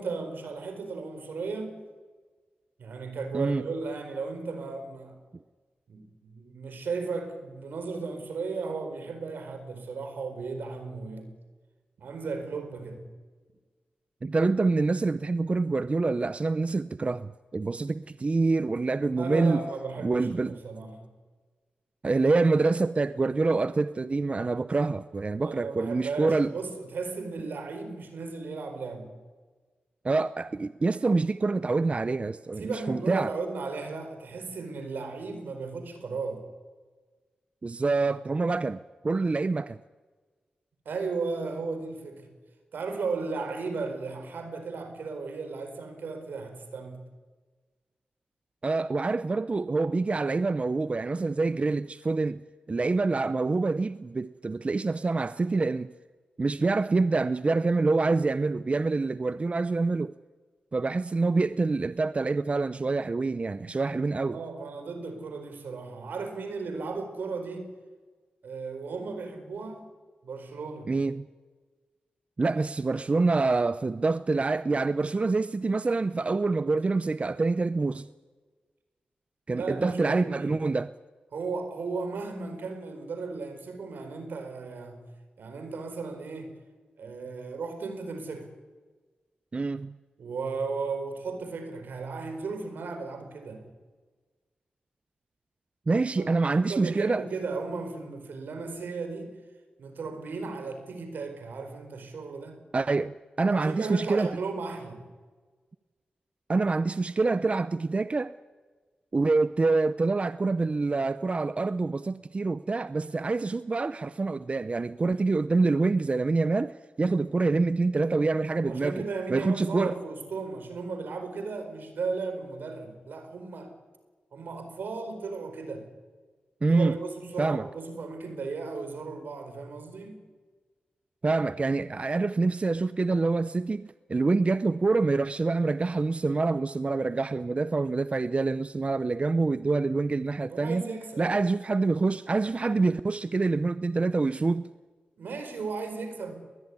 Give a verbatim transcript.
مش على حتة العنصرية، يعني امم كجوارديولا، يعني لو انت ما, ما مش شايفك بنظرة عنصرية، هو بيحب اي حد بصراحة وبيدعم و- عامل زي كلوب كده. انت انت من الناس اللي بتحب كوره جوارديولا ولا لا؟ عشان انا من الناس اللي بتكرهها البساط الكتير واللعب انا لا، الممل ما بحبوش وال... بصراحة. اللي هي المدرسه بتاعت جوارديولا وارتيتا دي، ما انا بكرهها يعني، بكره ما الكوره دي مش بحبهاش، كوره. بص تحس ان اللعيب مش نازل يلعب لعبة. اه يا اسطى، مش دي الكوره اللي اتعودنا عليها يا اسطى، سيبك مش من الكرة اللي ممتعه. اتعودنا عليها، لا تحس ان اللعيب ما بياخدش قرار. بالظبط، هم مكن، كل لعيب مكن. ايوه هو دي الفكرة. تعرف لو اللعيبة اللي حابة تلعب كده وهي اللي عايز تعمل كده هتستمتع. اه وعارف برضه هو بيجي على اللعيبه الموهوبه، يعني مثلا زي جريليتش، فودن، اللعيبه الموهوبه دي بت... بتلاقيش نفسها مع السيتي، لان مش بيعرف يبدع، مش بيعرف يعمل اللي هو عايز يعمله، بيعمل اللي جوارديولا عايزه يعمله. فبحس ان هو بيقتل الابداع بتاع اللعيبه فعلا، شويه حلوين يعني، شويه حلوين قوي. اه انا ضد الكرة دي بصراحة. عارف مين اللي بيلعبوا الكرة دي آه، وهم بيحبوها؟ برشلونة. مين؟ لا بس برشلونه في الضغط الع... يعني برشلونه زي السيتي مثلا، في اول ما جوارديولا مسكها تاني تالت موسم، كان لا لا، الضغط العالي شوف مين. المجنون ده. هو هو مهما كان المدرب اللي هيمسكهم، يعني انت يعني انت مثلا ايه، آه، رحت انت تمسكه امم و- و- وتحط فكرك، هيلع- هينزلوا في الملعب يلعبوا كده. ماشي، انا ما هم عنديش بيحبوا مشكله. كده، هم في الم- في اللمسية دي متربيين على التيكي تاكا، عارف انت الشغل ده. أي... انا ما عشان كده عنديش بيطلع مشكله. شكلهم احلى. انا ما عنديش مشكله تلعب تيكي تاكا وتطلع الكرة بالكرة على الارض وبساط كتير وبتاع، بس عايز اشوف بقى الحرفنه قدام، يعني الكرة تيجي قدام للوينج زي لامين يامال، ياخد الكرة يلم اتنين تلاته ويعمل حاجه عشان بدماغه، كده يمين ما يامال ياخدش ظاهر في الكرة. وسطهم، عشان هم بيلعبوا كده. مش ده لعب المدرب، لا هم هم اطفال طلعوا كده. طلعوا امم بيبصوا بسرعه فاهمك. ويبصوا في اماكن ضيقه ويظهروا لبعض، فاهم قصدي؟ فاهمك يعني، عارف نفسي اشوف كده اللي هو السيتي الوينج جات له الكوره ما يروحش بقى مرجعها لنص الملعب، ونص الملعب يرجعها للمدافع، والمدافع يديها لنص الملعب اللي جنبه ويدوها للوينج الناحيه هو عايز الثانيه. لا، يكسب. عايز اشوف حد بيخش، عايز اشوف حد بيخش كده يلم له اتنين تلاته ويشوط. ماشي، هو عايز يكسب.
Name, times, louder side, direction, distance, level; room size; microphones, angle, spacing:
voice 1, 0.0-1.7 2.8-5.2 5.9-11.4 12.0-13.1 19.2-21.1 25.3-29.1 32.6-36.5 40.8-42.3 42.7-47.0 64.3-67.7 68.4-69.8 70.2-70.9 79.5-80.6 81.3-85.1 85.4-86.5 87.0-88.5 90.2-93.7 96.2-99.3 99.8-102.6 103.5-105.1 118.6-123.7 124.3-125.9 126.7-130.2 140.5-141.2 145.2-146.3, right 4 dB, 80° right, 4.5 m, -35 dB
voice 2, 14.2-19.6 20.0-20.6 22.0-26.5 30.0-33.3 37.6-39.8 48.6-55.9 56.4-60.1 60.7-64.4 70.9-71.3 72.4-78.1 79.5-80.9 89.5-89.9 95.9-97.2 102.7-104.3 106.5-108.3 109.1-119.9 126.6-126.9 127.4-127.6 131.2-140.8 141.2-144.7, right 3 dB, 40° right, 0.7 m, -26 dB
20.5 x 20.5 x 9.7 m
cardioid pair, 55°, 3 cm